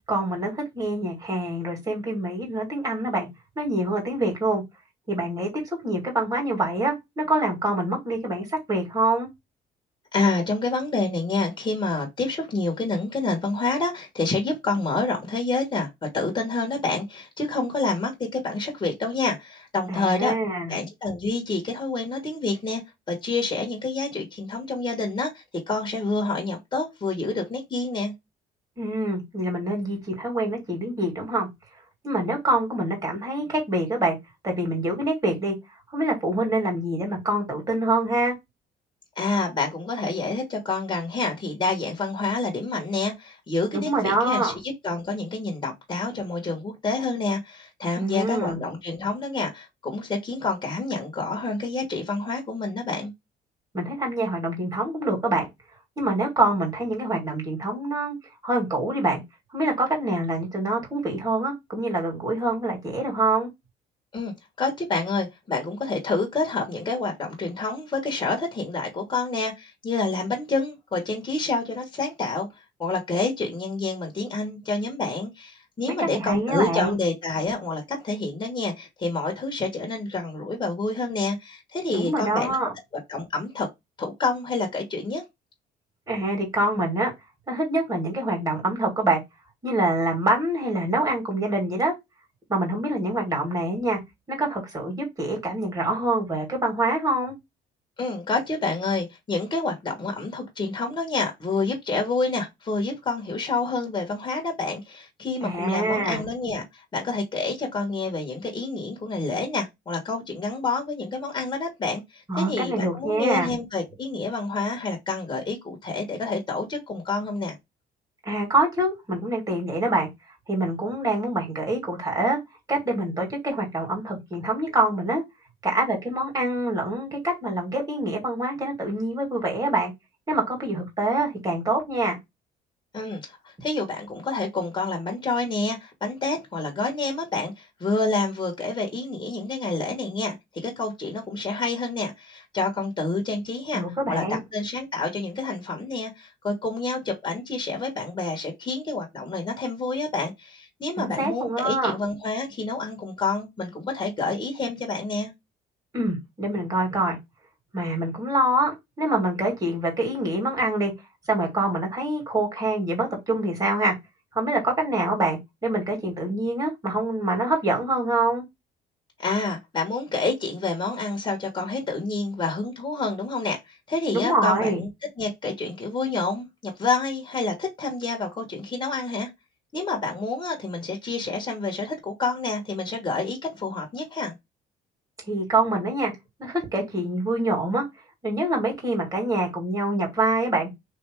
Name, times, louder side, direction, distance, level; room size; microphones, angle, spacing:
voice 1, 0.1-3.3 3.6-4.6 5.1-5.5 5.8-9.3 19.9-20.7 28.8-31.5 32.0-34.2 34.4-35.6 35.9-38.3 43.7-44.6 48.0-48.6 53.7-55.5 56.0-58.2 58.4-59.2 59.5-63.5 75.9-77.0 81.9-82.7 86.1-87.1 87.5-89.2 89.6-91.9 92.5-94.0 94.3-97.4 105.4-106.2 112.3-113.5 118.3-120.1 120.5-122.4 122.7-125.2 125.6-129.9 130.3-132.2 143.7-144.4 151.0-152.0 155.9-157.2 157.7-160.9 161.3-164.0 164.3-168.4 174.1-174.8 185.3-186.1 186.4-187.8 188.2-190.7, right 1 dB, 20° right, 2.2 m, -25 dB
voice 2, 10.1-15.9 16.1-20.3 20.7-22.8 23.1-28.1 39.1-53.1 64.1-72.5 72.8-82.6 83.1-83.7 84.0-85.2 98.0-117.5 132.9-140.3 140.6-155.3 169.2-174.9 175.2-179.3 179.7-184.3, left 3 dB, 25° left, 1.4 m, -28 dB
3.4 x 2.8 x 4.5 m
cardioid pair, 110°, 17 cm